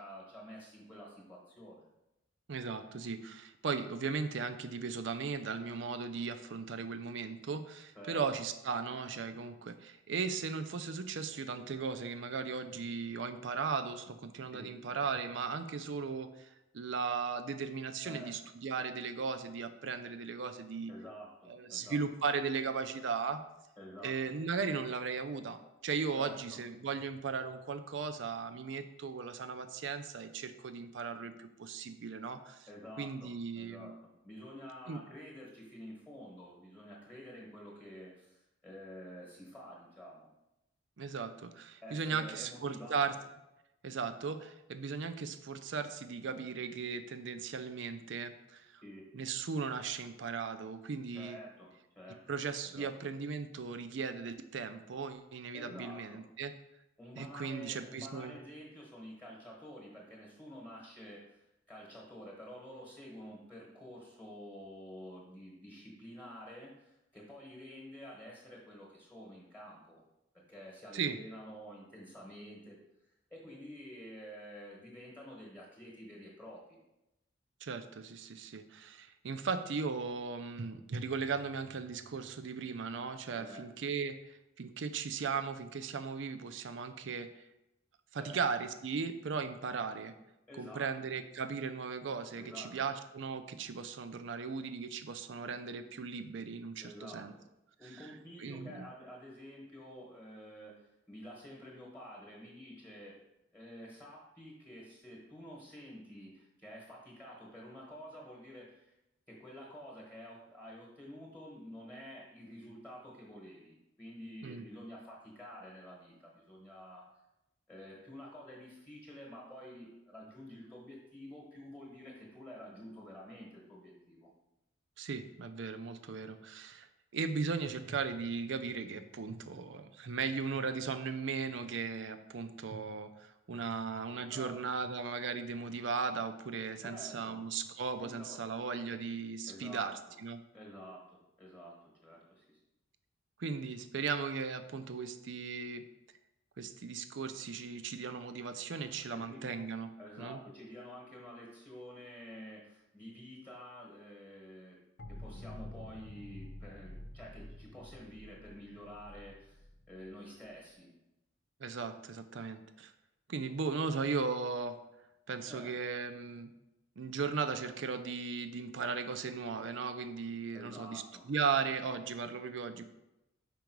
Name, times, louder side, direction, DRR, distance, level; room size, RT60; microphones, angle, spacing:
voice 1, 0.0-1.9 7.9-8.2 14.5-14.7 18.0-18.3 20.9-22.0 23.8-24.1 26.1-26.6 32.7-40.3 41.8-43.1 48.8-49.1 51.1-52.2 52.6-52.9 55.5-56.3 57.0-70.0 70.3-72.8 73.3-76.8 83.3-83.7 88.2-88.4 90.5-91.1 92.3-92.9 96.8-97.4 97.8-100.8 101.1-103.2 103.5-108.9 109.3-117.0 117.7-124.3 134.1-134.5 136.8-137.4 138.0-138.4 139.5-140.2 140.5-141.8 142.0-142.6 149.1-149.5 150.0-154.8 155.1-160.9 165.5-165.7 170.5-171.3, equal, 10° left, -4 dB, 1.2 m, -50 dB
voice 2, 2.5-20.9 21.5-23.4 24.0-32.7 33.0-33.9 34.9-35.0 41.0-43.1 43.8-48.8 49.1-51.4 52.3-56.5 57.2-58.4 70.9-71.2 77.6-87.4 88.1-90.1 90.6-97.3 97.9-98.1 98.4-98.9 114.4-114.6 125.0-126.9 127.1-140.4 143.4-145.8 146.6-149.9 150.2-150.4 161.6-162.9 163.3-164.8 165.3-166.5 167.0-172.8, right 5 dB, 70° right, 10 dB, 0.5 m, -37 dB
sound 1, 155.0-160.7, left 1 dB, 55° left, 0.6 m, -49 dB
5.2 x 4.7 x 4.6 m, 0.91 s
head